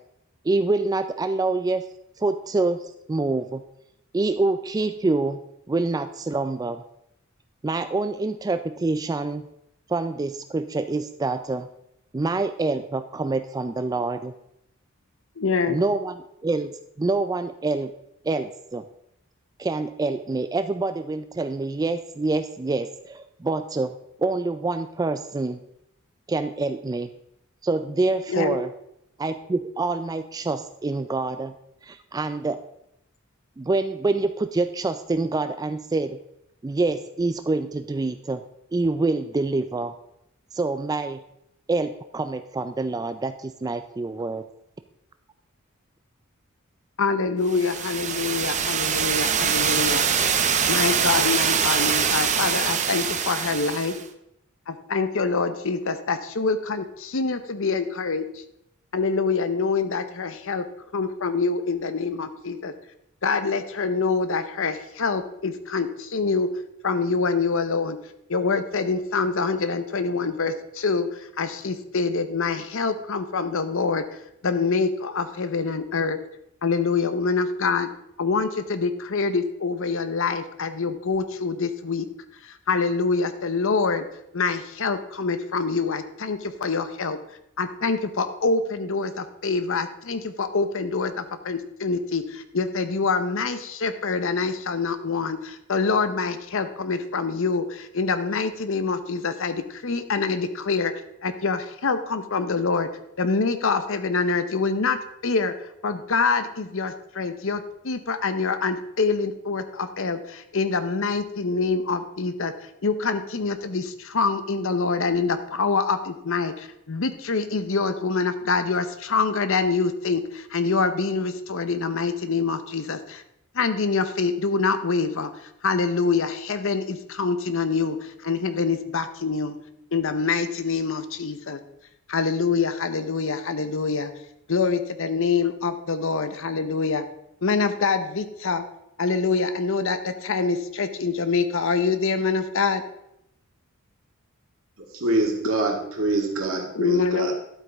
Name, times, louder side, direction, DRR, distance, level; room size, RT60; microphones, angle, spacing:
voice 1, 0.4-1.9 2.2-3.6 4.1-5.4 5.7-6.8 7.6-9.4 9.9-11.7 12.1-14.3 15.7-17.9 18.2-18.8 19.6-23.9 24.2-25.6 26.3-27.1 27.6-28.7 29.2-31.5 31.8-32.6 33.6-36.2 36.6-38.4 38.7-39.9 40.5-41.2 41.7-44.4, right 3 dB, 15° right, 10 dB, 0.3 m, -26 dB
voice 2, 15.4-15.8 28.3-28.6 47.0-50.1 50.7-54.0 54.7-58.4 58.9-60.7 60.9-62.7 63.2-66.5 66.8-68.0 68.3-74.0 74.4-76.2 76.6-77.9 78.2-82.1 82.4-84.1 84.3-87.2 87.6-100.9 101.2-102.9 103.2-105.5 105.8-112.5 112.8-123.2 123.5-129.6 129.9-131.6 132.1-134.1 134.5-137.0 137.4-138.6 139.0-142.8 146.7-147.3, left 4 dB, 65° left, 10 dB, 0.8 m, -25 dB
sound 1, 47.5-54.0, right 7 dB, 35° right, 0.7 m, -23 dB
voice 3, 144.9-147.3, right 2 dB, 65° right, 1 dB, 2.0 m, -25 dB
12.0 x 8.0 x 3.5 m, 0.79 s
head